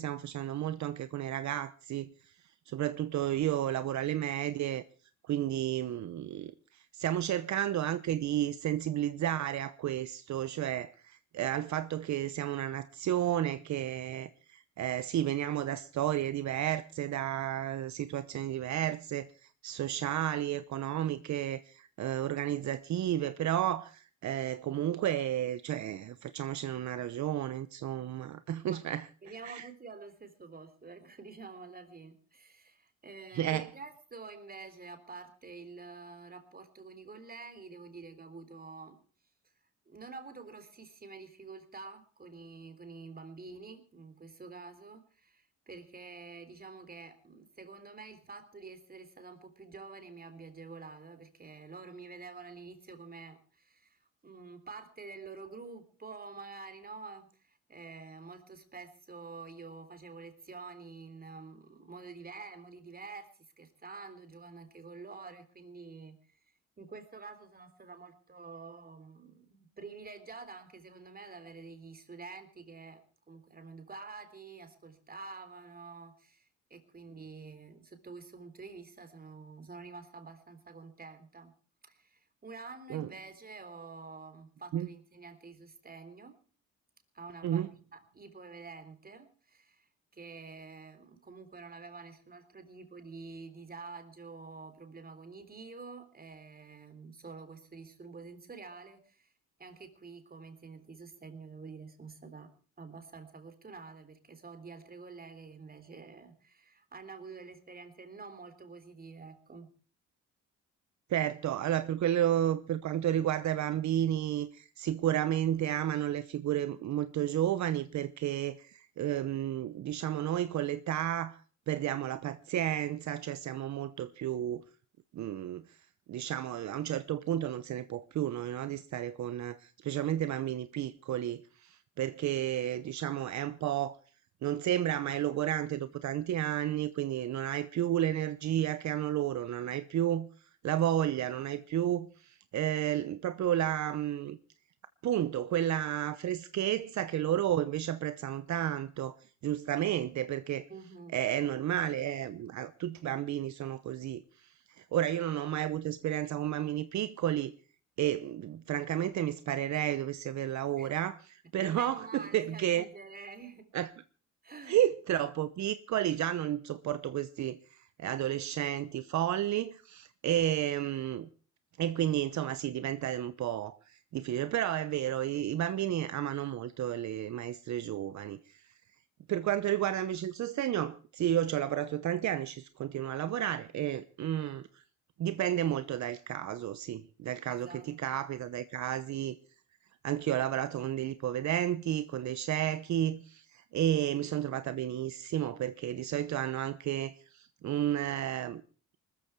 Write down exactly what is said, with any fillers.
stiamo facendo molto anche con i ragazzi, soprattutto io lavoro alle medie, quindi mm, stiamo cercando anche di sensibilizzare a questo, cioè eh, al fatto che siamo una nazione, che eh, sì, veniamo da storie diverse, da situazioni diverse, sociali, economiche, eh, organizzative, però eh, comunque, cioè, facciamocene una ragione, insomma, cioè, Veniamo tutti dallo stesso posto, ecco, diciamo alla fine. Eh, per il eh, resto, invece, a parte il eh, rapporto con i colleghi, devo dire che ho avuto, non ho avuto grossissime difficoltà con i, con i bambini, in questo caso, perché diciamo che mh, secondo me il fatto di essere stata un po' più giovane mi abbia agevolata, perché loro mi vedevano all'inizio come mm, parte del loro gruppo, magari, no? Eh, molto spesso io facevo lezioni in um, modo diver- modi diversi, scherzando, giocando anche con loro e quindi in questo caso sono stata molto um, privilegiata anche secondo me ad avere degli studenti che comunque erano educati, ascoltavano e quindi sotto questo punto di vista sono, sono rimasta abbastanza contenta. Un anno mm, invece ho fatto mm, l'insegnante di sostegno a una mm, bambina ipovedente che comunque non aveva nessun altro tipo di disagio o problema cognitivo, ehm, solo questo disturbo sensoriale. E anche qui, come insegnante di sostegno, devo dire, sono stata abbastanza fortunata perché so di altre colleghe che invece hanno avuto delle esperienze non molto positive, ecco. certo, allora per quello, per quanto riguarda i bambini, sicuramente amano le figure molto giovani perché, ehm, diciamo, noi con l'età perdiamo la pazienza, cioè siamo molto più, mm, diciamo, a un certo punto non se ne può più noi, no? Di stare con, specialmente bambini piccoli, perché, diciamo, è un po', non sembra, ma è logorante dopo tanti anni, quindi non hai più l'energia che hanno loro, non hai più la voglia, non hai più eh, proprio la, mh, appunto, quella freschezza che loro invece apprezzano tanto, giustamente, perché Mhm. è, è normale, è- a- tutti i bambini sono così. Ora, io non ho mai avuto esperienza con bambini piccoli e mh, francamente mi sparerei dovessi averla ora, però Meno male, ti perché appoggerei. troppo piccoli, già non sopporto questi eh, adolescenti folli e, mm, e quindi insomma sì, diventa un po' difficile, però è vero, i, i bambini amano molto le maestre giovani. Per quanto riguarda invece il sostegno, sì, io ci ho lavorato tanti anni, ci s- continuo a lavorare e mm, dipende molto dal caso, sì, dal caso che ti Esatto. capita, dai casi. Anch'io ho lavorato con degli ipovedenti, con dei ciechi e mi sono trovata benissimo perché di solito hanno anche un, eh,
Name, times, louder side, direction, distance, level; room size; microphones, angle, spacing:
voice 1, 0.0-2.1 2.7-4.8 5.3-19.3 19.6-29.1 29.4-29.7 33.3-33.7 82.9-83.1 84.7-84.9 87.4-87.7 111.1-121.4 121.7-124.6 125.1-125.8 126.1-134.0 134.4-140.3 140.6-144.4 145.0-149.2 149.4-150.7 151.1-154.5 154.8-157.5 158.0-162.8 163.7-163.9 164.7-167.6 168.0-171.3 171.8-178.6 179.3-184.8 185.2-189.4 190.0-198.6, right 12 dB, 65° right, 0.9 m, -32 dB
voice 2, 29.2-39.0 39.9-66.4 66.8-81.5 81.8-86.4 87.1-89.9 90.1-99.3 99.6-102.5 102.8-109.7 150.7-151.2 160.8-160.9 161.6-163.7 164.4-164.8 187.5-188.2, right 4 dB, 30° right, 3.7 m, -48 dB
20.0 x 14.0 x 4.7 m
cardioid pair, 90°, 30 cm